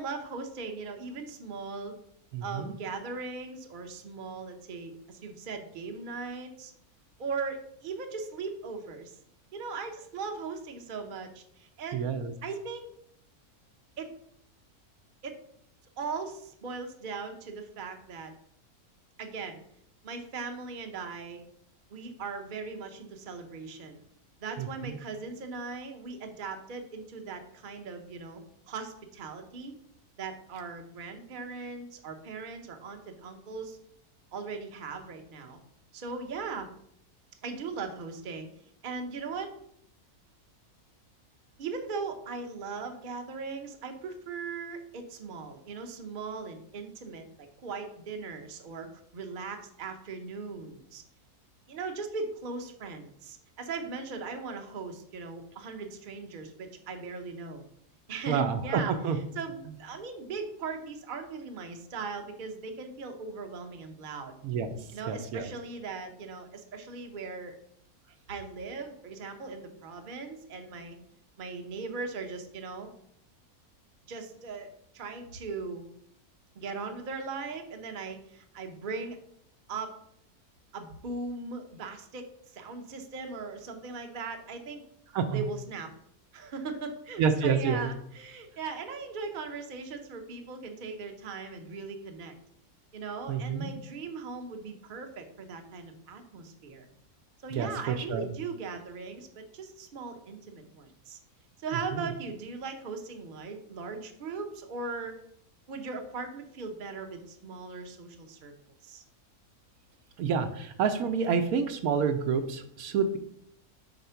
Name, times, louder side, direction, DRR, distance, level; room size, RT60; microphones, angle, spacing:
voice 1, 0.0-1.9 2.4-6.7 7.2-9.2 9.5-12.1 12.4-12.9 14.0-14.1 15.2-15.4 16.0-18.3 19.2-19.6 20.0-21.4 21.9-24.0 24.4-29.7 30.2-33.8 34.3-35.6 35.9-36.7 37.4-38.5 38.8-39.5 41.6-48.9 49.1-51.0 51.7-57.6 58.1-64.3 64.9-67.6 68.3-71.0 71.4-72.9 74.1-74.7 74.9-75.8 76.5-79.2 79.7-80.0 80.7-82.3 82.5-84.8 85.3-85.9 86.3-92.3 92.9-96.9 97.4-101.2 101.6-105.2 105.7-108.5 108.8-109.0, right 4 dB, 45° right, 4 dB, 0.8 m, -39 dB
voice 2, 2.3-2.8 11.9-12.3 24.6-25.0 58.3-59.2 64.4-64.8 65.1-65.5 85.1-85.5 87.2-87.9 93.3-93.7 97.5-98.3 101.9-102.1 110.2-113.2, right 6 dB, 75° right, 8 dB, 1.0 m, -28 dB
4.9 x 4.0 x 5.6 m, 0.69 s
omnidirectional pair, 1.6 m